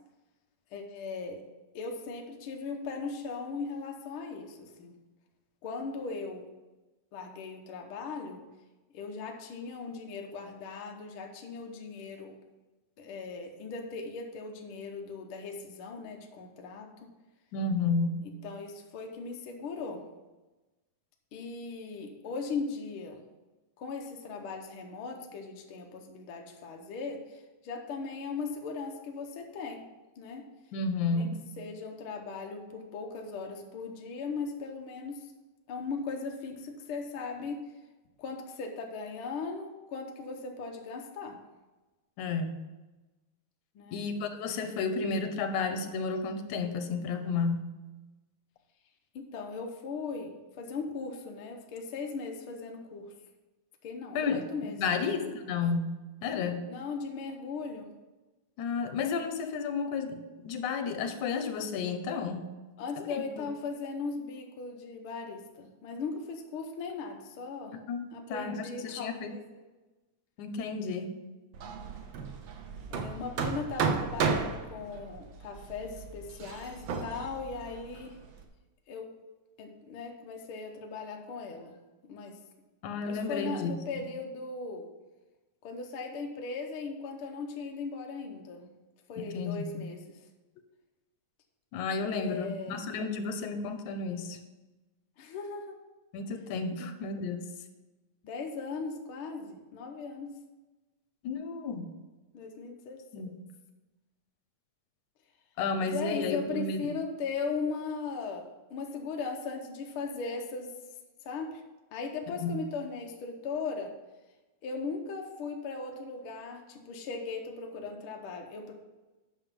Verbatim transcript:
É, eu sempre tive o pé no chão em relação a isso, assim. Quando eu larguei o trabalho, eu já tinha um dinheiro guardado, já tinha o dinheiro, é, ainda te- ia ter o dinheiro do, da rescisão, né, de contrato. Uhum. Então, isso foi que me segurou. E hoje em dia, com esses trabalhos remotos que a gente tem a possibilidade de fazer, já também é uma segurança que você tem, né? Nem que Uhum. seja um trabalho por poucas horas por dia, mas pelo menos é uma coisa fixa que você sabe quanto que você está ganhando, quanto que você pode gastar, É. né? E quando você foi o primeiro trabalho, você demorou quanto tempo assim para arrumar? Então, eu fui fazer um curso, né? Eu fiquei seis meses fazendo curso. Fiquei, não, Foi oito de meses fazendo barista? curso. Não. Era? Não, de mergulho. Ah, mas eu lembro que você fez alguma coisa de barista. Acho que foi antes de você ir, então. Antes de eu Sabia ir, que estava foi. fazendo uns bicos de barista, mas nunca fiz curso nem nada, só Tá, acho que aprendi você tinha rápido. feito. Entendi. É, uma prima estava trabalhando com cafés especiais e tal, e aí eu, é, né, comecei a trabalhar com ela. Mas Ah, eu isso foi lembrei na- no disso. período quando eu saí da empresa e enquanto eu não tinha ido embora ainda. Foi aí Entendi. dois meses. Ah, eu lembro. Nossa, eu lembro de você me contando isso. Muito tempo, meu Deus. Dez anos quase, nove anos, Não. dois mil e dezesseis. Ah, Mas mas e é aí, isso, aí eu o primeiro. prefiro ter uma, uma segurança antes de fazer essas, sabe? Aí depois que eu me tornei instrutora, eu nunca fui para outro lugar, tipo, cheguei e tô procurando trabalho. Eu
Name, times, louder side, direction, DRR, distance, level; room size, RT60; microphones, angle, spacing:
voice 1, 0.7-1.4 1.7-4.9 5.6-6.5 7.1-8.4 8.9-12.4 13.0-17.1 18.2-20.0 21.3-23.2 23.8-29.8 30.2-30.5 31.1-35.3 35.7-37.6 38.2-41.4 43.7-44.0 49.1-53.1 53.8-55.5 56.6-57.9 62.8-67.8 68.1-69.4 72.9-78.2 78.9-79.1 79.6-81.8 82.0-82.4 83.0-84.9 85.6-88.7 89.1-90.2 92.1-92.9 95.2-95.8 96.7-96.9 98.2-100.3 102.3-103.0 105.8-110.7 111.2-111.6 111.9-113.9 114.6-118.7, left 4 dB, 65° left, 2 dB, 1.4 m, -38 dB
voice 2, 17.5-18.3 30.7-31.4 42.2-42.6 43.9-47.7 54.1-54.4 54.7-56.6 58.6-62.5 63.0-63.4 67.9-69.3 70.4-71.1 82.8-84.0 89.3-89.8 91.7-94.4 96.1-97.5 101.2-101.9 103.1-103.4 105.6-106.9 112.3-112.5, left 4 dB, 85° left, 8 dB, 2.3 m, -32 dB
Hammer, 71.5-78.4, right 5 dB, 85° right, 1.0 m, -34 dB
9.3 x 6.3 x 5.3 m, 1.1 s
omnidirectional pair, 3.3 m